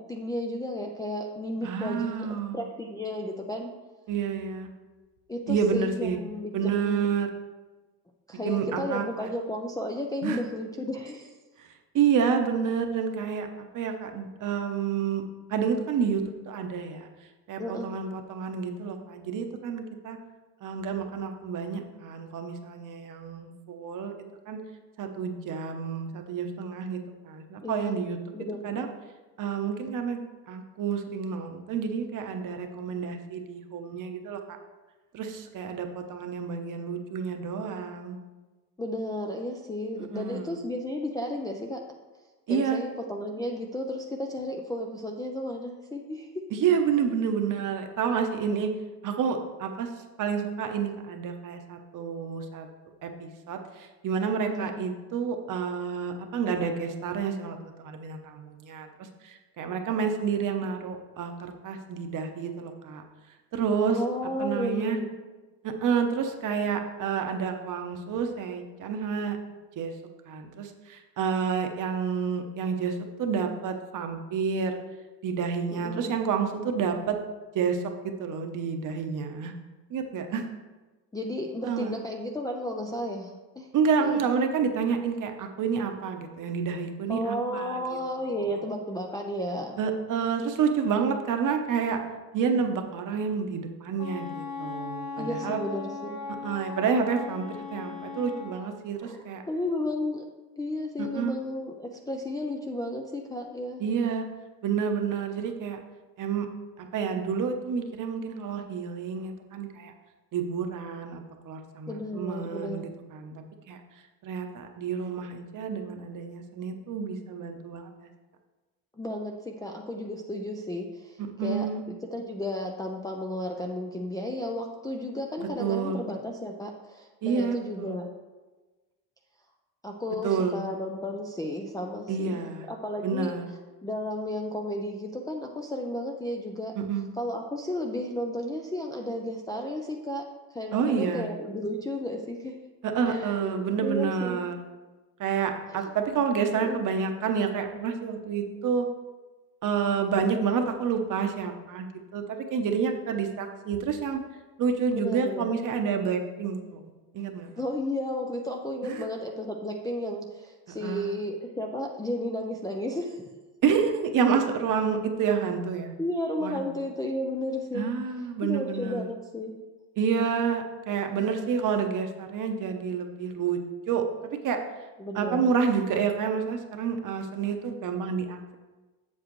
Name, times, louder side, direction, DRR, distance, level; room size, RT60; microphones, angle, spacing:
voice 1, 0.1-2.3 2.5-3.7 5.3-7.1 8.3-11.3 17.6-17.9 27.6-28.0 28.3-29.0 38.8-41.8 42.5-46.3 54.5-54.8 63.9-65.2 75.7-76.1 81.1-83.7 84.0-84.2 87.1-89.8 95.2-96.2 99.0-100.3 100.6-103.8 111.9-112.9 118.9-128.1 129.8-133.3 133.8-136.7 137.2-140.2 140.5-142.5 143.1-144.5 145.7-145.9 146.5-146.8 150.2-150.5 154.9-155.6 157.6-163.3 166.0-167.9 168.4-169.6 175.0-175.5, left 1 dB, 10° left, 0 dB, 0.3 m, -33 dB
voice 2, 1.6-2.6 4.1-4.7 5.5-6.2 6.5-7.3 8.4-9.3 10.2-10.4 11.6-11.7 11.9-15.2 15.5-17.1 17.5-20.2 20.6-24.1 24.5-24.6 25.0-28.9 29.4-30.2 30.5-34.4 35.1-38.2 40.0-40.6 42.5-42.8 46.5-48.7 49.0-49.9 50.2-52.7 53.0-58.9 59.2-63.0 63.5-64.0 64.4-65.0 65.6-69.4 69.8-69.9 70.3-74.8 75.2-77.2 77.5-79.5 79.9-80.4 81.6-82.0 83.7-87.8 89.8-92.0 92.3-95.6 96.4-99.4 101.0-101.3 103.8-104.2 104.6-105.8 106.2-106.5 106.8-109.9 110.3-113.8 114.2-118.1 121.2-121.8 125.4-126.0 127.2-127.9 130.2-130.6 132.1-132.7 133.0-133.5 136.8-137.0 140.7-141.3 142.8-144.6 145.2-148.9 149.6-154.2 154.6-156.8 157.1-157.5 158.8-159.0 160.7-161.1 163.6-165.9 166.4-166.7 167.7-169.1 170.0-173.6 173.9-174.1 174.3-174.6 175.1-178.6, right 6 dB, 50° right, 5 dB, 0.8 m, -29 dB
Wind instrument woodwind instrument, 94.0-98.6, left 4 dB, 60° left, 1.6 m, -38 dB
7.5 x 7.4 x 3.1 m, 1.2 s
cardioid pair, 150°, 41 cm